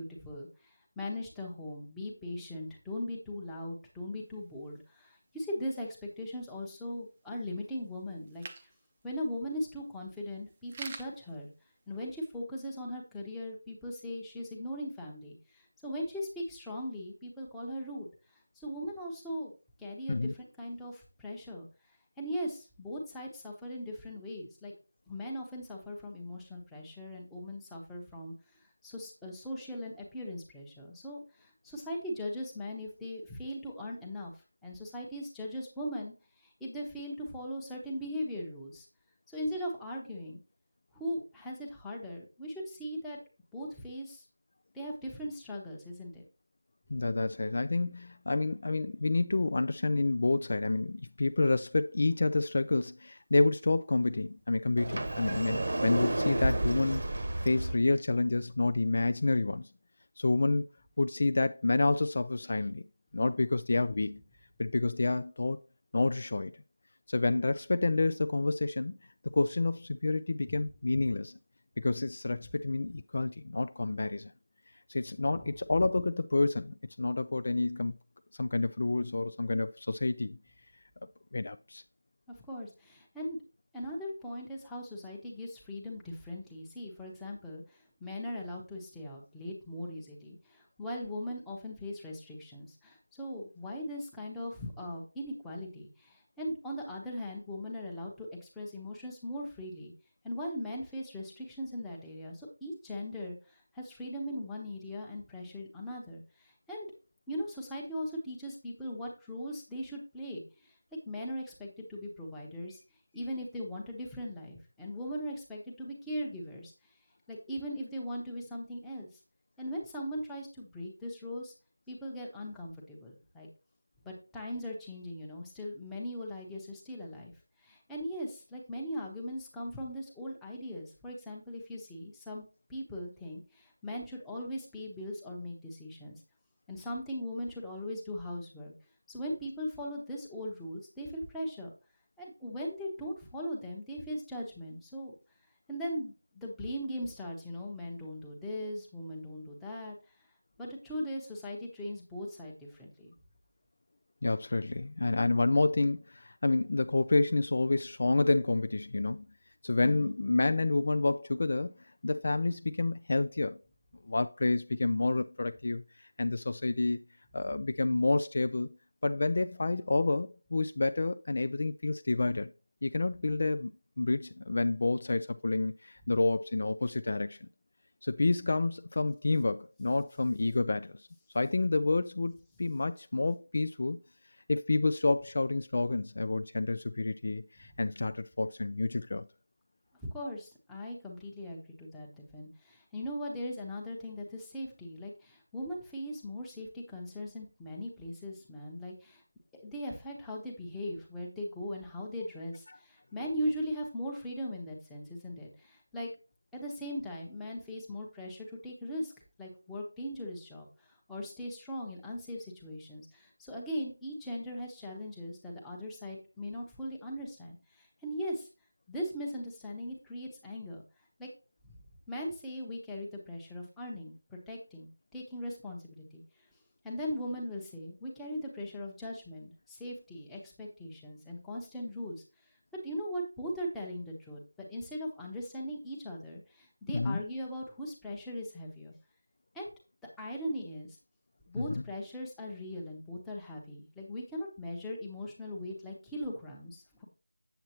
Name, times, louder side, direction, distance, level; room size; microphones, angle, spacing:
voice 1, 0.0-8.7 9.0-11.5 11.9-18.1 18.5-19.5 19.8-24.7 25.1-28.3 28.8-38.9 39.3-40.4 40.9-43.2 43.5-44.3 44.7-46.2 70.4-70.6 82.4-83.4 83.7-99.9 100.2-106.9 107.3-110.7 111.1-112.8 113.1-116.9 117.3-119.1 119.6-121.5 121.9-123.5 124.0-127.3 127.6-132.4 132.7-136.2 136.7-138.7 139.1-141.7 142.2-145.1 145.7-150.0 150.6-153.1 159.8-160.1 167.5-167.6 190.0-199.2 199.5-206.1 206.5-209.1 209.4-218.5 218.9-220.8 221.2-221.3 221.6-221.7 222.1-226.2 226.8-232.2 232.8-238.9 239.5-239.7 240.2-241.0 241.5-247.0, equal, 5° left, 0.9 m, -39 dB
sound 1, 4.2-12.4, right 4 dB, 20° right, 0.6 m, -52 dB
voice 2, 46.9-57.0 57.4-59.7 60.2-60.7 61.0-62.8 63.1-64.2 64.6-65.6 65.9-66.5 67.1-68.9 69.3-71.4 71.8-74.3 74.9-77.9 78.4-80.4 81.3-81.8 154.2-159.3 159.6-161.7 162.0-163.6 164.1-167.0 167.3-168.8 169.0-172.5 172.8-173.7 174.0-177.5 178.0-181.1 181.3-184.0 184.5-189.3 236.9-237.2 241.6-241.7, left 2 dB, 45° left, 0.3 m, -29 dB
Sliding door, 54.8-57.8, right 1 dB, 50° right, 1.0 m, -31 dB
7.9 x 7.3 x 2.9 m
figure-of-eight pair, 175°, 0 cm